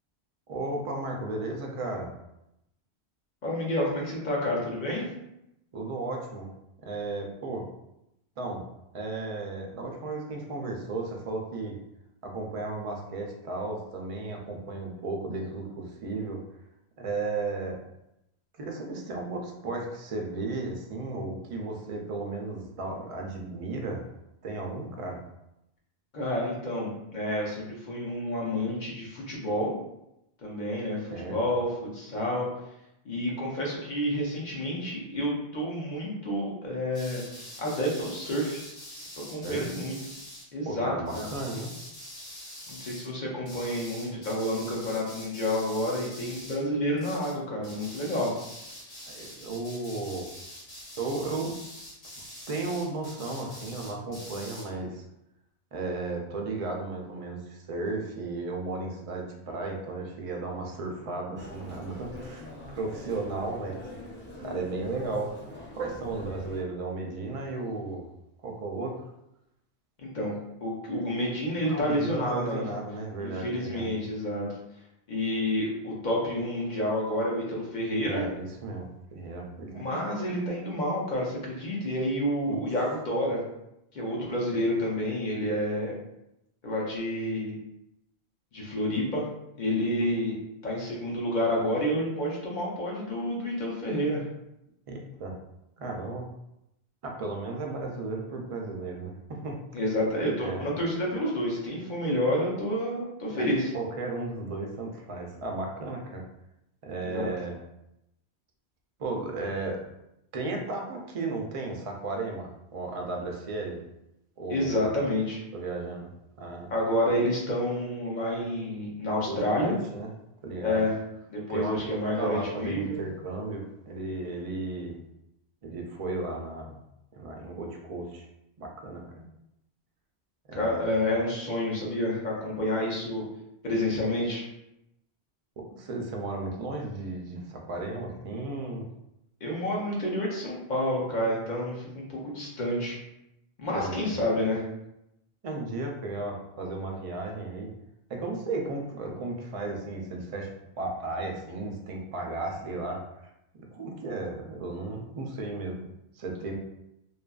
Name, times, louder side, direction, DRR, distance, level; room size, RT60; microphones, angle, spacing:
voice 1, 0.5-2.1 5.7-6.5 6.8-7.7 8.4-8.6 8.9-11.8 12.2-16.4 17.0-17.8 18.6-24.0 24.4-25.2 31.1-31.4 39.4-39.7 40.7-41.7 49.1-50.3 51.0-51.6 52.5-55.0 55.7-62.5 62.7-63.8 64.4-65.3 65.7-68.1 68.4-68.9 71.7-73.9 78.0-79.9 82.5-82.6 94.9-95.4 95.8-96.3 97.0-99.6 100.4-100.7 103.4-103.5 103.7-106.2 106.8-107.6 109.0-109.8 110.3-113.8 114.4-114.8 115.5-116.1 116.4-116.7 119.2-120.1 120.4-120.9 121.5-125.0 125.6-126.8 127.1-128.3 128.6-129.2 130.5-130.9 135.6-138.9 143.7-144.3 145.4-147.7 148.1-150.5 150.8-153.0 153.5-155.9 156.1-156.6, right 3 dB, 60° right, 1 dB, 0.3 m, -34 dB
voice 2, 3.4-5.1 26.1-29.7 30.4-32.5 33.0-37.2 37.6-38.6 39.1-40.0 40.5-41.2 42.7-48.3 70.0-70.3 70.6-72.6 73.2-74.5 75.1-78.3 79.8-83.4 83.9-86.0 86.6-87.6 88.5-89.2 89.6-90.4 90.6-94.2 99.7-103.7 107.0-107.3 114.5-115.4 116.7-119.8 120.6-120.9 121.3-123.1 130.5-133.2 133.6-134.5 139.4-143.0 143.6-144.6, left 1 dB, 50° left, -3 dB, 0.7 m, -29 dB
sound 1, 36.9-40.5 41.1-43.1 43.5-46.7 47.0-47.4 47.6-54.7, left 1 dB, 75° left, 1.2 m, -45 dB
Human voice, 61.4-66.6, left 1 dB, 15° left, 0.4 m, -43 dB
2.7 x 2.4 x 2.3 m, 0.85 s
omnidirectional pair, 1.1 m